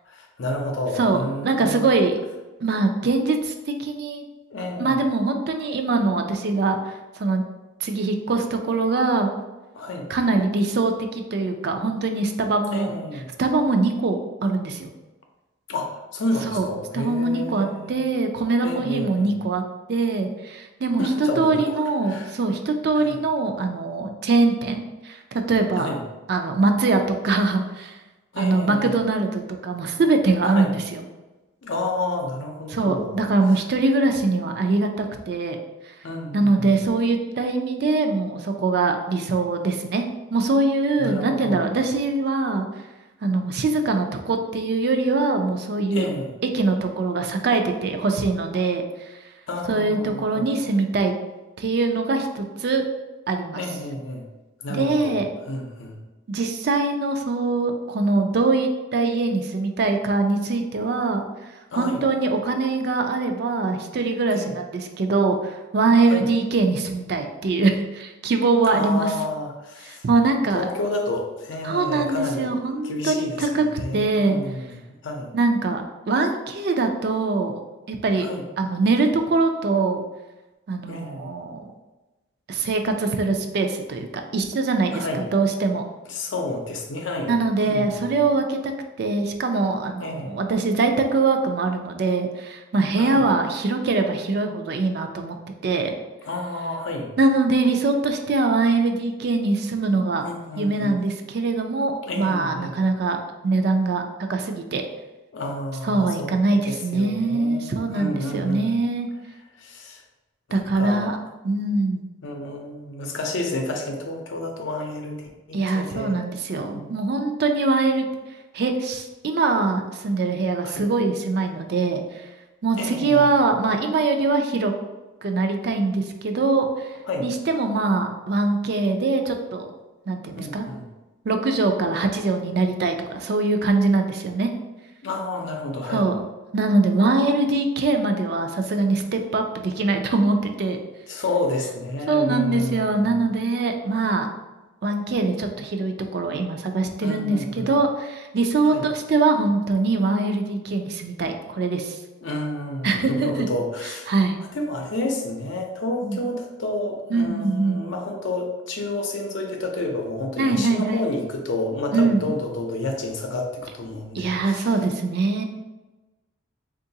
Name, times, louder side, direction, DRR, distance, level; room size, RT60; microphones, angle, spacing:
voice 1, 0.0-1.9 4.5-5.0 9.7-10.1 12.7-13.3 15.7-18.0 18.6-19.4 21.0-22.3 22.9-23.2 25.7-26.0 28.3-28.9 30.4-30.8 31.6-33.2 36.0-36.8 41.0-41.7 45.9-46.3 49.5-50.5 53.5-54.2 54.6-56.0 61.7-62.0 64.3-64.5 66.0-66.2 68.7-70.1 70.5-72.5 72.8-75.3 78.2-78.4 80.9-81.3 84.9-85.3 86.1-87.4 87.6-88.2 90.0-90.3 93.0-93.2 96.2-97.1 100.2-101.0 102.0-102.8 105.3-108.8 109.6-110.0 110.5-111.1 112.2-116.2 116.7-116.9 120.6-120.8 122.7-123.3 127.1-127.3 130.3-130.8 135.0-136.1 141.1-143.2 147.0-147.7 148.6-148.9 152.2-154.1 154.5-164.7, left 2 dB, 85° left, 3 dB, 0.6 m, -30 dB
voice 2, 1.0-2.2 2.6-3.5 3.8-4.2 4.8-7.4 7.8-9.3 10.1-13.0 13.4-14.9 16.5-16.7 16.9-19.6 19.9-25.9 26.3-28.0 28.4-31.1 32.7-35.6 36.3-40.1 40.3-42.7 43.2-46.1 46.4-48.8 49.7-51.1 51.6-52.9 53.3-53.6 54.7-55.3 56.3-61.2 61.8-69.1 69.9-70.6 71.6-74.4 75.3-77.6 77.9-78.3 78.6-80.0 80.7-81.7 82.5-85.8 87.3-88.7 89.0-95.4 95.6-96.0 97.2-100.3 100.6-104.8 105.8-109.1 110.5-111.2 111.4-112.1 115.5-118.1 118.5-122.2 122.6-124.7 125.2-126.9 127.2-129.7 130.1-130.7 131.3-134.5 135.9-136.2 136.5-140.8 142.1-144.3 144.8-152.0 152.8-153.3 154.1-154.4 156.0-156.2 157.1-157.8 160.4-160.9 161.9-162.2 164.1-165.4, right 3 dB, 60° right, 5 dB, 0.4 m, -22 dB
3.7 x 2.4 x 2.7 m, 1.1 s
head